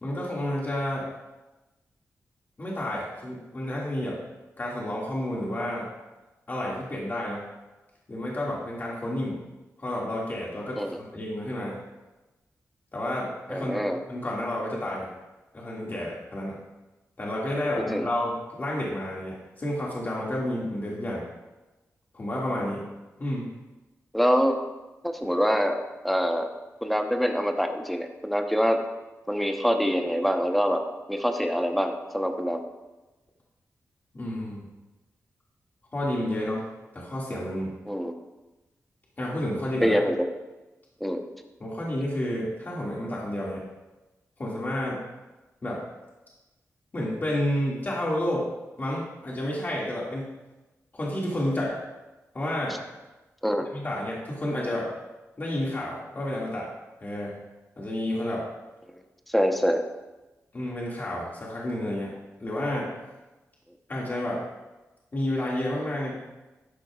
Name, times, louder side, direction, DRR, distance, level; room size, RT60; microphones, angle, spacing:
voice 1, 0.0-1.1 2.6-4.2 4.6-5.9 6.5-7.4 8.1-9.4 9.8-11.8 12.9-13.8 14.1-15.1 15.5-16.6 17.2-18.3 18.6-21.2 22.1-22.8 23.2-23.5 34.1-34.7 35.9-36.7 36.9-37.7 39.2-40.0 41.6-43.6 44.4-45.0 45.6-45.8 46.9-48.5 48.8-50.3 50.9-51.8 52.3-52.8 53.7-54.9 55.4-56.7 57.0-57.4 57.8-58.4 60.5-62.1 62.4-62.9 63.9-64.4 65.1-66.1, left 1 dB, 35° left, -5 dB, 2.1 m, -30 dB
voice 2, 13.5-14.0 17.9-18.1 24.1-24.6 25.0-26.5 26.8-28.8 29.3-30.8 31.1-32.6 37.9-38.1 39.8-40.2 41.0-41.2 53.4-53.7 59.3-59.8, equal, ahead, 4 dB, 0.9 m, -25 dB
12.0 x 10.5 x 2.4 m, 1.1 s
wide cardioid pair, 115°, 6 cm